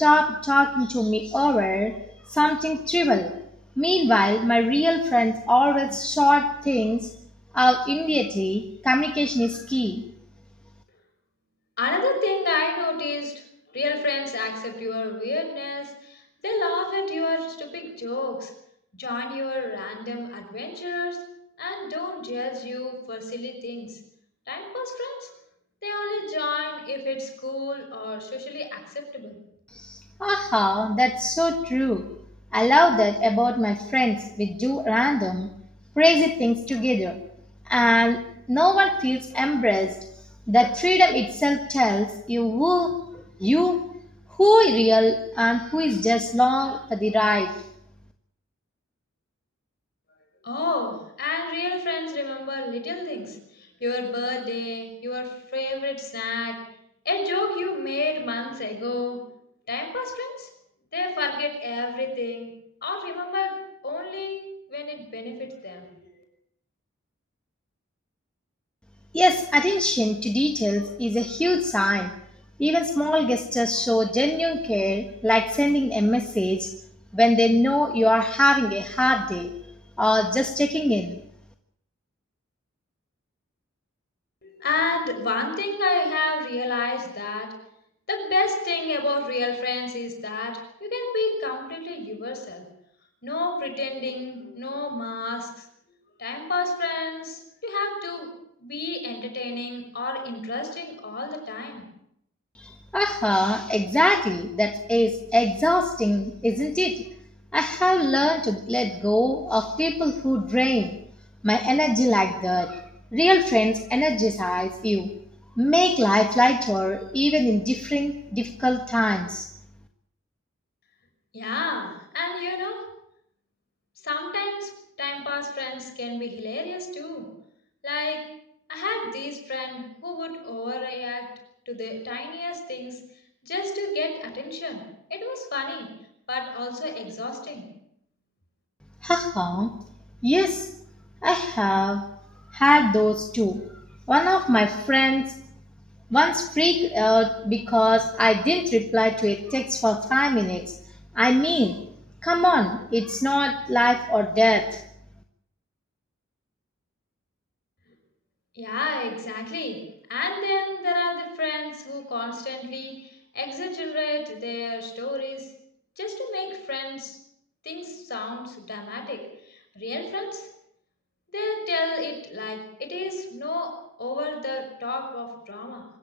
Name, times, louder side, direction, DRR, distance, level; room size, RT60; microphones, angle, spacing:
voice 1, 0.0-1.9 2.3-3.3 3.8-7.1 7.5-10.0 29.7-32.0 32.5-35.5 36.0-37.2 37.7-38.2 38.5-39.9 40.5-42.9 43.4-43.8 44.4-47.5 69.1-72.1 72.6-76.7 77.1-79.5 80.0-81.1 102.9-106.9 107.5-110.9 111.4-112.8 113.1-115.1 115.6-119.5 139.0-139.7 140.2-140.7 141.2-142.0 142.5-143.6 144.1-145.3 146.1-150.6 151.1-151.8 152.2-154.8, left 1 dB, 5° left, 4 dB, 1.5 m, -22 dB
voice 2, 11.8-13.3 13.7-18.5 19.0-21.2 21.6-24.0 24.5-25.3 25.8-29.4 50.4-56.6 57.0-59.2 59.7-60.5 60.9-62.5 62.8-63.5 63.8-64.4 64.7-66.1 84.4-87.5 88.1-92.6 93.2-95.6 96.2-98.3 98.6-101.8 121.3-122.8 124.0-124.7 125.0-127.3 127.8-128.2 128.7-131.3 131.7-133.0 133.4-134.8 135.1-135.9 136.3-137.6 158.6-159.8 160.1-165.5 166.0-167.2 167.6-169.2 169.5-170.5 171.3-173.7 174.0-175.9, left 2 dB, 50° left, 5 dB, 5.9 m, -29 dB
25.0 x 15.0 x 9.0 m, 0.71 s
head